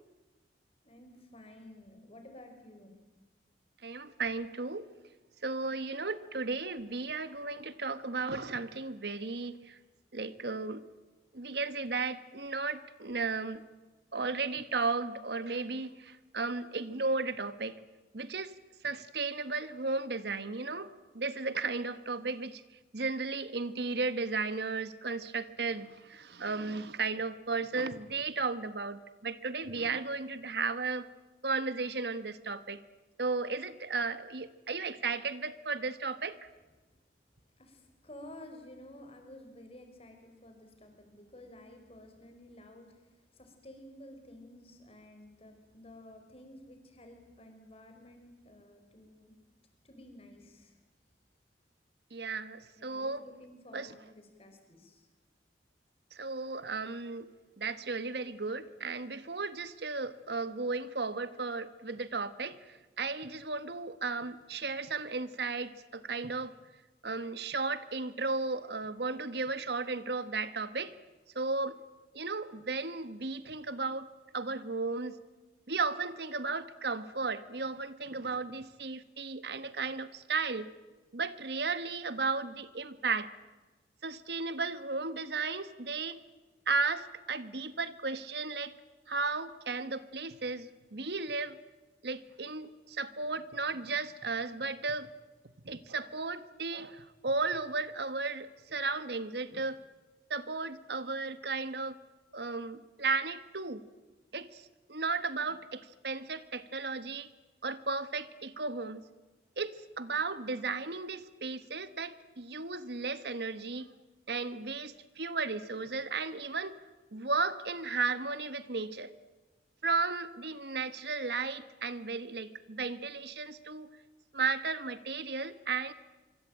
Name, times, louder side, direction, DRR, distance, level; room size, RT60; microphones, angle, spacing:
voice 1, 0.8-2.9 37.6-43.0 43.3-49.3 49.8-50.7 52.8-55.0, left 1 dB, 35° left, 5 dB, 5.4 m, -52 dB
voice 2, 3.8-4.9 5.4-9.8 10.1-10.8 11.3-13.7 14.1-17.8 18.1-18.5 18.8-22.6 22.9-31.1 31.4-32.8 33.2-36.5 52.1-53.3 53.7-54.0 56.1-57.3 57.6-66.5 67.0-70.9 71.3-71.8 72.1-74.1 74.3-75.1 75.7-80.7 81.1-83.3 84.0-86.2 86.7-88.7 89.1-91.6 92.0-95.1 95.6-99.8 100.3-102.0 102.3-103.8 104.3-107.3 107.6-109.0 109.6-113.9 114.3-116.7 117.1-119.1 119.8-123.9 124.3-125.9, right 4 dB, 65° right, 13 dB, 1.3 m, -35 dB
25.5 x 25.0 x 9.0 m, 1.2 s
head